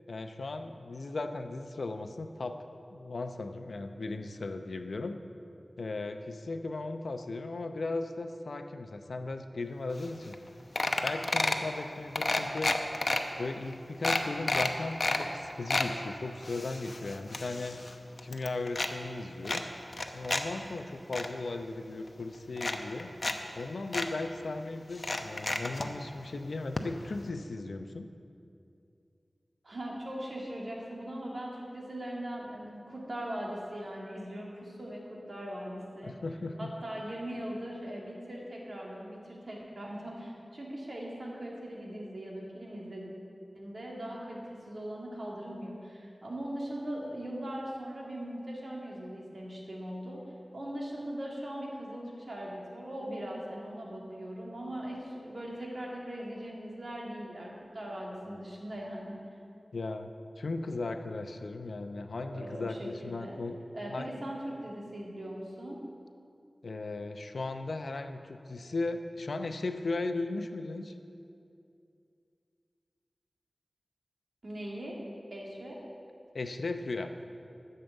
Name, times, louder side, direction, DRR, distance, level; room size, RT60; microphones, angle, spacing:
voice 1, 0.1-2.6 2.9-5.2 5.8-10.4 11.0-12.7 13.4-17.8 18.2-19.7 20.1-23.1 23.5-28.1 36.0-36.7 59.7-63.6 63.9-64.1 66.6-70.9 76.3-77.1, left 3 dB, 85° left, 7 dB, 0.7 m, -37 dB
sound 1, 10.0-10.1 10.3-10.5 10.8-11.7 12.1-13.2 13.7-13.8 14.0-15.2 15.5-15.9 16.4-17.9 18.2-18.9 19.4-20.4 20.8-21.3 22.1-22.2 22.6-23.3 23.6-23.7 23.9-24.1 24.9-25.9 26.8-26.9 27.1-27.2, left 2 dB, 50° left, 0.8 m, -30 dB
voice 2, 29.6-36.1 36.6-43.1 43.5-50.2 50.5-59.1 62.3-63.4 63.7-65.8 74.4-75.0 75.3-75.8, right 1 dB, 60° right, -3 dB, 2.5 m, -40 dB
12.5 x 6.8 x 7.9 m, 2.5 s
wide cardioid pair, 75°, 0 cm